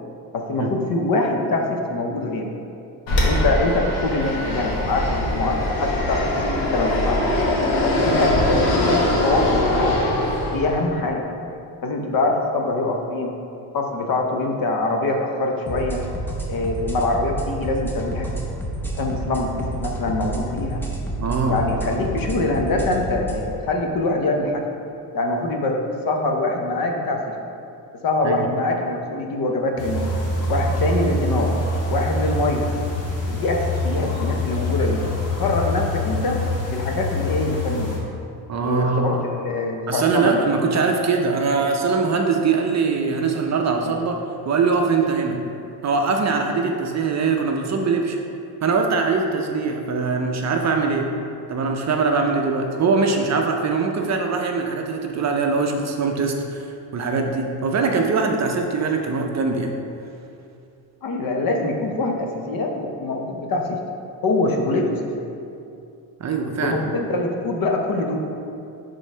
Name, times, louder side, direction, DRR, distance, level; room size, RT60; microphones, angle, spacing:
voice 1, 0.3-2.5 3.3-7.3 7.8-9.9 10.5-11.2 11.8-13.3 13.7-16.0 16.5-18.3 19.0-20.8 21.5-24.6 25.1-27.3 28.0-30.1 30.5-31.5 31.9-32.7 33.2-35.0 35.4-36.4 36.7-37.9 38.6-40.6 61.0-63.8 64.2-65.0 66.6-68.2, left 2 dB, 50° left, 2 dB, 0.8 m, -24 dB
Fixed-wing aircraft airplane, 3.1-10.9, left 1 dB, 75° left, 1.3 m, -22 dB
sound 1, 15.7-23.4, right 1 dB, 5° left, 0.7 m, -29 dB
voice 2, 21.2-21.6 28.2-28.5 38.5-39.2 39.9-45.4 45.8-48.2 48.6-51.1 51.5-59.7 66.2-66.8, right 4 dB, 40° right, 3 dB, 0.5 m, -22 dB
sound 2, 29.8-38.0, left 1 dB, 35° left, 1.2 m, -25 dB
5.1 x 3.8 x 5.4 m, 2.6 s
cardioid pair, 130°, 43 cm